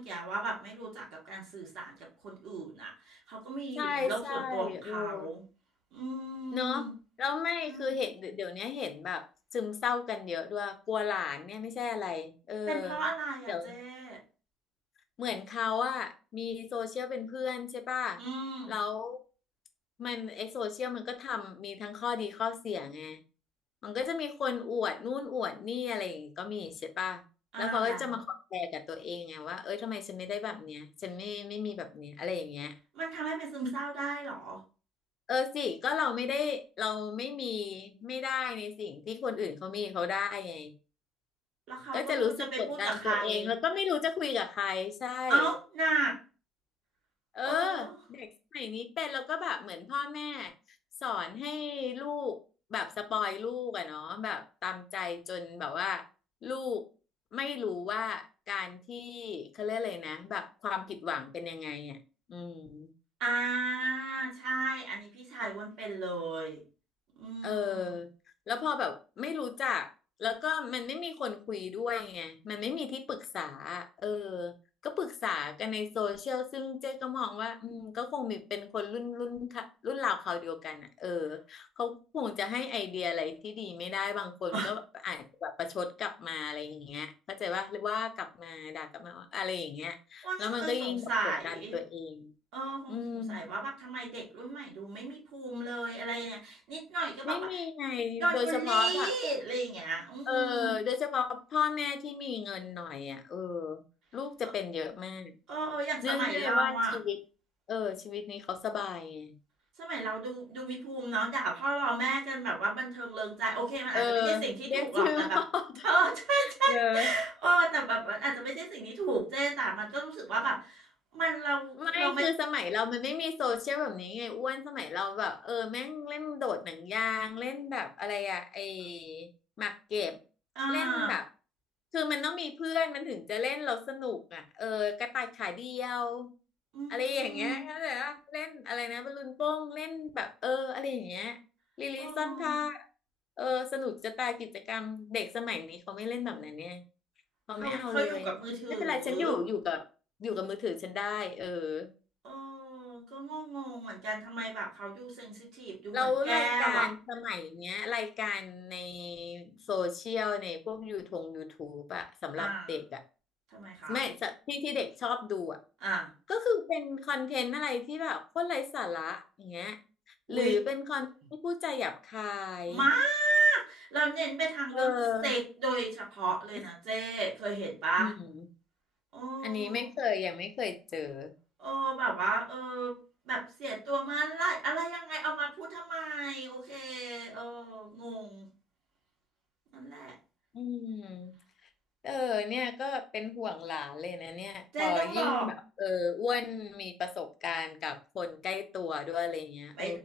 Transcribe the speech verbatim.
เมื่อกี้ว่าแบบไม่รู้จักกับการสื่อสารกับคนอื่นอ่ะเขาก็มีอใช่ยู่ในโลกใช่ส่วนตัวของเอเขาอ อืเนาะมแล้วไม่คือเห็นเดี๋ยวนี้เห็นแบบซึมเศร้ากันเยอะด้วยกลัวหลานเนี่ยไม่ใช่อะไรเออเป็นเพราะอะไรเดี๋ยว อ่ะเจ๊เหมือนเขาอะมีโซเชียลเป็นเพื่อนใช่ป่ะอืมแล้วมันไอโซเชียลมันก็ทำมีทั้งข้อดีข้อเสียไงมันก็จะมีคนอวดนู่นอวดนี่อะไรอย่างงี้ก็มีใช่ป่ะแล้อ่วเขาก็จะมาา คอมแพร์กับตัวเองไงว่าเอ้ยทำไมฉันไม่ได้แบบเนี้ยฉันไม่ไม่มีแบบเนี้ยอะไรอย่างเงี้ย มันทำให้เป็นซึมเศร้าได้เหรอเออสิก็เราไม่ได้เราไม่มีไม่ได้ในสิ่งที่คนอื่นเขามีเขาได้ไงแล้วเขาก็จะรู้สึก็ไม่รู้จะไปกกดดันพูดกับใครตัวเองแล้วก็ไม่รู้จะคุยกับใครใช่เอ้าหนักเออโอ้เด็กสมัยนี้เป็นแล้วก็แบบเหมือนพ่อแม่สอนให้ลูกแบบสปอยลูกอะเนาะแบบตามใจจนแบบว่าลูกไม่รู้ว่าการที่เขาเรียกอะไรนะแบบความผิดหวังเป็นยังไงอ่ะอืม อ่าใช่อันนี้พี่ชายอ้วันเป็นเลยอืเออมแล้วพอแบบไม่รู้จักแล้วก็มันไม่มีคนคุยด้วยไงมันไม่มีที่ปรึกษาเออก็ปรึกษากันในโซเชียลซึ่งเจ๊ก็มองว่าอืมก็คงมีเป็นคนรุ่นรุ่นค่ะรุ่นราวคราวเดียวกันอ่ะเออเขาคงจะให้ไอเดียอะไรที่ดีไม่ได้บางคนก็อาจจะแบบประชดกลับมาอะไรอย่างเงี้ยเข้าใจว่าหรือว่ากลับมาด่ากลับมาอะไรอย่างเงี้ยอ้วันแล้วมันก็ก็เคยสงสัยิ่งแบบกดย ดันตัวเองเออผมอืมสงสัยว่าแบบทำไมเด็กรุ่นใหม่ดูไม่มีภูมิเลยอะไรเนี่ยนิดหน่อยก็แบไม่บว่ามีไงโดนโดยเฉบูลลี่พาะแบบ อะไรอย่างเงี้ยอืเออมโดยเฉพาะพ่อแม่ที่มีเงินหน่อยอ่ะเออลูกจะเป็นเยอะมากเอออย่างสเนื่องมัยเราด้วยว่าอะชีวิตเออชีวิตนี้เขาสบายไงสมัยเราดูดูมีภูมิเนาะด่าพ่อรอแม่กันแบบว่าบันเทิงเริงใจโอเคมันเอออาจจะไม่ใช่สิ่งที่ถูกหรอกเรียกชื่อแต่แบบพ่อเออใช่ใช่เออเออแต่แบบมันอาจจะไม่ใช่สิ่งที่ถูกเจ๊แต่มันก็รู้สึกว่าแบบมันเราไม่เราไม่คือสมัยเรามันไม่มีโซเชียลแบบนี้ไงอ้วนสมัยเราแบบเออแม่งเล่นโดดหนังยางเล่นแบบอะไรอะไอหมากเก็บอ่เล่นแบบาคือมันต้องมีเพื่อนมันถึงจะเล่นเราสนุกอ่ะเออกระต่ายขาเดียวอือะไรอย่างเงี้ยเข้ามใจปะเล่นอะไรนะบอลลูนโป้งเล่นแบบเอออะไรอย่างเงี้ยลิลิเอซ่อนผ้าอเออสนุกจะตายกิจกรรมเด็กสมัยนี้เขาไม่เล่นแบบนั้นเนี่ยเขาเขาไม่เอาเขาเลยอยู่กับมือถือ ไม่เป็นไรฉันอยู่อยู่กับอยู่กับมือถือฉันได้เออ เออก็งงๆเหมือนกันทำไมแบบเขาดูเซนซิทีฟดูเหแล้วมือนแก้รายการวอะสมัยเนี้ยรายการในโซเชียลในพวกยูทง YouTube อะสำหรัอ่าบเด็กอะทำไมคะไม่สที่ที่เด็กชอบดูอะอ่าก็คือเป็นคอนเทนต์อะไรที่แบบโคตรไร้สาระอย่างเงี้ยหรืออุ๊ยเป็นคอนเทนต์ที่พูดจาหยาบคายมากเราเน้นไปทางเอเรื่องเซ็กอโดยเฉพาะเลยนะเจ้เคยเห็นปะอืมโออันนี้ไม่้เคยยังไม่เคยเจอโอ้แบบว่าเออแบบเสียตัวมาอะไรอะไรยังไงเอามาพูดทำไมโอเคเอองงนั่นแหละอืม เออเนี่ยก็เป็นห่วงหลานเลยนะเนี่ยพเจ๊อต้องบอกยิ่งแบบเอออ้วนมีประสบการณ์กับคนใกล้ตัวด้วยอะไรเงี้ยเอไปอ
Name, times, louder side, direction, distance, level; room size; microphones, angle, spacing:
voice 1, 0.0-2.0 2.2-5.4 5.9-6.9 7.7-7.9 12.7-14.2 18.2-18.7 27.5-28.2 32.9-34.6 41.7-43.5 45.3-46.1 47.4-47.9 63.2-66.6 67.2-68.0 84.5-84.7 90.2-91.8 92.5-93.0 93.3-97.6 98.2-100.7 105.5-107.0 109.8-115.4 115.8-120.9 121.1-122.2 130.6-131.1 136.7-137.6 142.0-142.6 147.6-149.3 152.2-156.9 162.4-162.7 163.5-164.0 165.8-166.1 170.3-170.6 172.7-175.0 175.2-178.1 179.1-179.9 181.6-182.9 183.3-188.5 189.7-190.1 194.7-195.5 199.8-200.0, right 2 dB, 70° right, 1.5 m, -33 dB
voice 2, 3.8-5.3 6.5-6.9 7.2-9.3 9.5-13.0 13.5-13.8 15.2-18.2 18.7-19.2 20.0-23.2 23.8-27.2 27.6-28.2 28.5-32.7 35.3-40.7 41.9-45.5 47.3-48.3 48.5-50.5 51.0-52.4 52.7-56.1 56.4-56.8 57.3-62.0 62.3-62.9 67.4-68.1 68.5-69.9 70.2-74.5 74.8-92.3 92.9-93.5 97.2-99.1 100.3-103.8 104.1-105.3 106.0-107.2 107.7-109.3 113.9-115.8 116.3-117.1 121.8-129.3 129.6-130.2 130.7-131.2 131.9-136.3 136.9-141.4 141.8-142.9 143.4-146.8 147.5-148.3 148.7-149.8 150.2-151.9 155.9-163.0 163.9-165.6 166.3-169.8 170.3-171.1 171.4-172.9 174.7-175.3 178.0-178.5 179.4-181.3 190.5-191.3 192.0-200.0, left 6 dB, 40° left, 0.5 m, -34 dB
3.9 x 2.5 x 2.9 m
cardioid pair, 150°, 0 cm